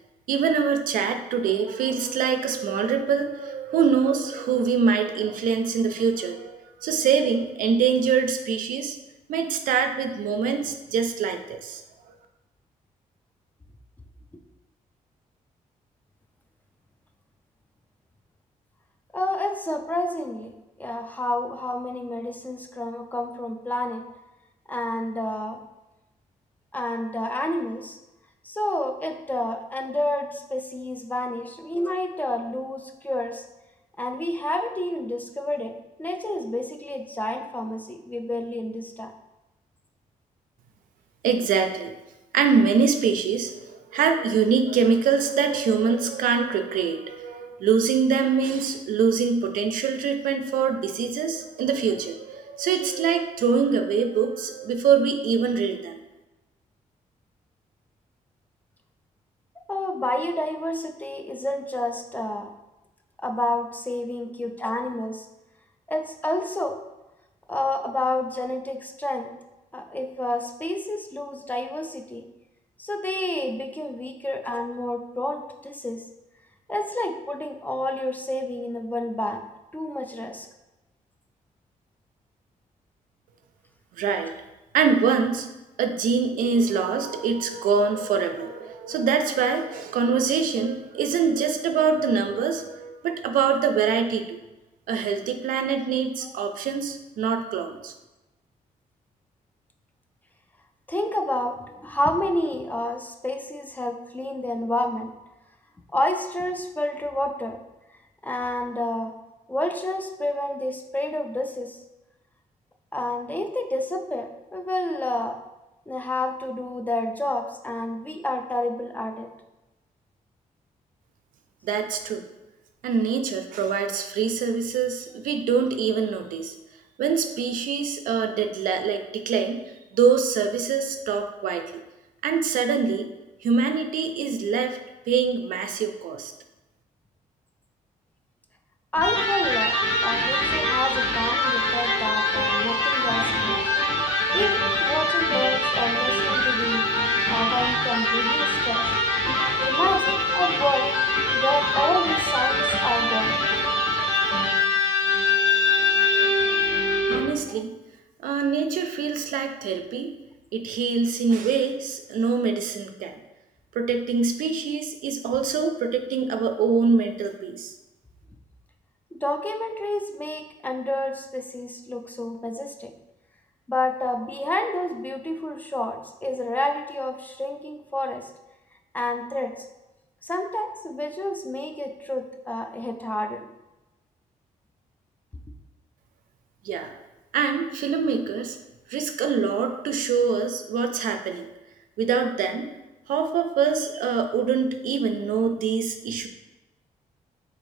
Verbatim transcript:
Even our chat today feels like a small ripple who knows who we might influence in the future. So, saving endangered species might start with moments just like this. Uh, it's surprisingly uh, how how many medicines come, come from planet and uh, and uh, animals. So if uh, endangered species vanish, we might uh, lose cures, and we haven't even discovered it. Nature is basically a giant pharmacy we barely understand. Exactly. And many species have unique chemicals that humans can't recreate. Losing them means losing potential treatment for diseases in the future. So it's like throwing away books before we even read them. Uh, biodiversity isn't just uh, about saving cute animals, it's also uh, about genetic strength. Uh, if uh, species lose diversity, so they become weaker and more prone to disease. It's like putting all your saving in a one bag, too much risk. Right. And once a gene is lost, it's gone forever. So that's why conversation isn't just about the numbers, but about the variety too. A healthy planet needs options, not clones. Think about how many uh, species help clean the environment. Oysters filter water, and uh, vultures prevent the spread of disease. And if they disappear, we will uh, have to do their jobs, and we are terrible at it. That's true. And nature provides free services we don't even notice. When species uh, did la- like decline, those services stop quietly, and suddenly humanity is left paying massive cost. I feel uh, uh, nature has a calming effect that uh, nothing else can. Even watching birds or listening to the uh, wind can reduce stress. Imagine a world where all these sounds are gone. Honestly, uh, nature feels like therapy. It heals in ways no medicine can. Protecting species is also protecting our own mental peace. Documentaries make endangered species look so majestic, but uh, behind those beautiful shots is a reality of shrinking forest and threats. Sometimes visuals make a truth uh, hit harder. Yeah, and filmmakers risk a lot to show us what's happening. Without them, half of us uh, wouldn't even know these issues.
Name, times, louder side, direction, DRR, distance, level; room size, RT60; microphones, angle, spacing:
voice 1, 0.3-9.0 9.3-11.8 41.2-41.9 42.3-56.0 83.9-84.3 84.7-85.5 85.8-94.4 94.9-97.9 121.6-122.2 122.8-126.5 127.0-129.6 129.9-131.8 132.2-133.1 133.4-134.8 135.1-136.3 157.1-157.7 158.2-160.1 160.5-163.2 163.7-167.7 186.6-186.9 187.3-188.6 188.9-191.5 192.0-192.7 193.1-196.3, right 6 dB, 80° right, 7 dB, 0.4 m, -24 dB
voice 2, 19.1-20.5 20.8-24.0 24.7-25.6 26.7-28.0 28.4-33.4 34.0-35.7 36.0-39.1 59.7-62.5 63.2-65.3 65.9-66.8 67.5-69.3 69.7-72.2 72.8-76.0 76.7-79.4 79.7-80.5 96.2-96.3 100.9-105.1 105.9-107.6 108.2-109.1 109.5-111.8 112.9-115.4 115.9-119.3 138.9-139.8 140.0-143.6 144.3-146.8 147.3-149.0 149.6-150.9 151.3-153.3 157.5-157.6 169.1-172.9 173.7-178.3 178.9-179.6 180.2-183.4, left 1 dB, 10° left, 4 dB, 0.3 m, -29 dB
Electric guitar, 139.0-157.3, left 2 dB, 30° left, 1.2 m, -23 dB
3.7 x 3.2 x 2.6 m, 1.0 s
cardioid pair, 120°, 14 cm